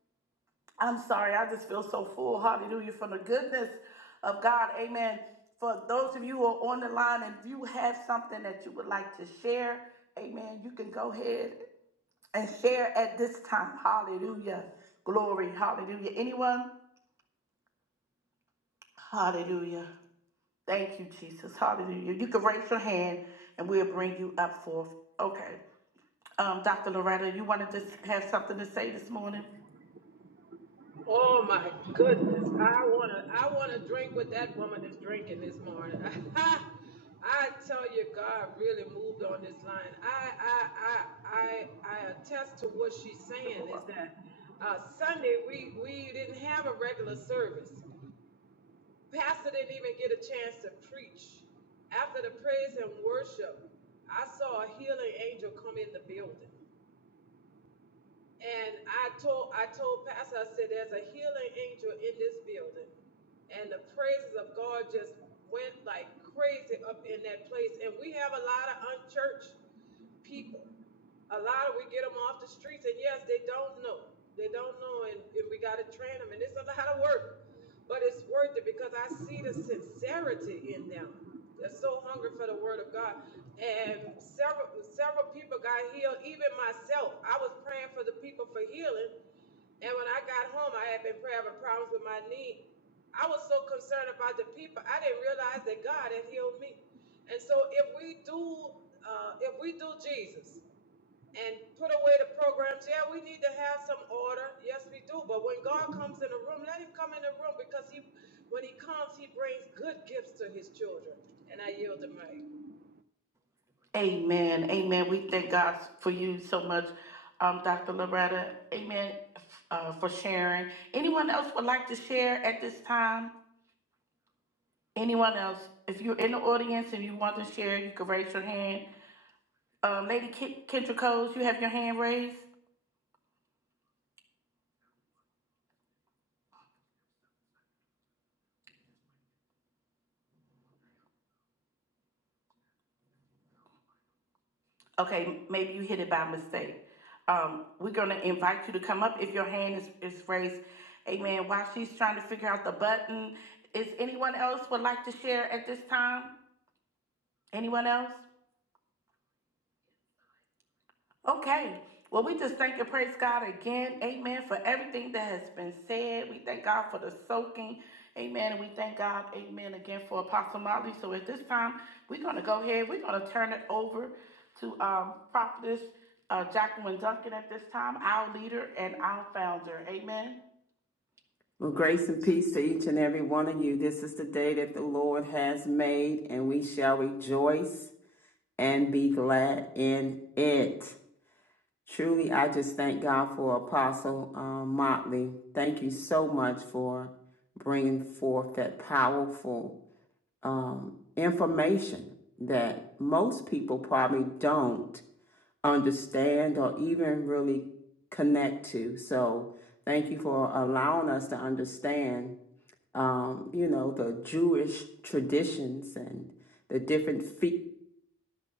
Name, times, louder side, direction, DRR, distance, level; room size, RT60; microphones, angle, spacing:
voice 1, 0.8-5.2 5.6-9.8 10.2-11.6 12.3-14.7 15.1-16.7 19.0-20.0 20.7-24.9 25.2-25.6 26.4-29.5 43.4-43.8 113.9-119.2 119.5-123.3 125.0-129.1 129.8-132.4 145.0-146.7 147.0-156.3 157.5-158.1 161.2-161.8 162.1-175.8 176.3-180.4, right 2 dB, 15° right, 3 dB, 1.3 m, -32 dB
voice 2, 30.6-48.1 49.1-51.4 51.9-53.6 54.0-56.5 58.4-62.9 63.5-65.1 65.5-66.1 66.3-69.5 70.0-70.8 71.3-74.0 74.4-77.2 77.5-89.1 89.8-92.5 93.1-96.7 97.3-98.7 99.0-100.5 101.3-111.2 111.5-112.8, right 5 dB, 45° right, 9 dB, 0.5 m, -34 dB
voice 3, 181.6-187.7 188.6-190.9 191.9-197.1 197.7-199.7 200.4-200.9 201.2-202.0 202.4-204.8 205.6-207.7 208.1-209.4 209.9-212.3 212.9-216.2 216.7-217.5, equal, 10° left, 5 dB, 1.0 m, -29 dB
12.5 x 6.2 x 6.8 m, 0.71 s
head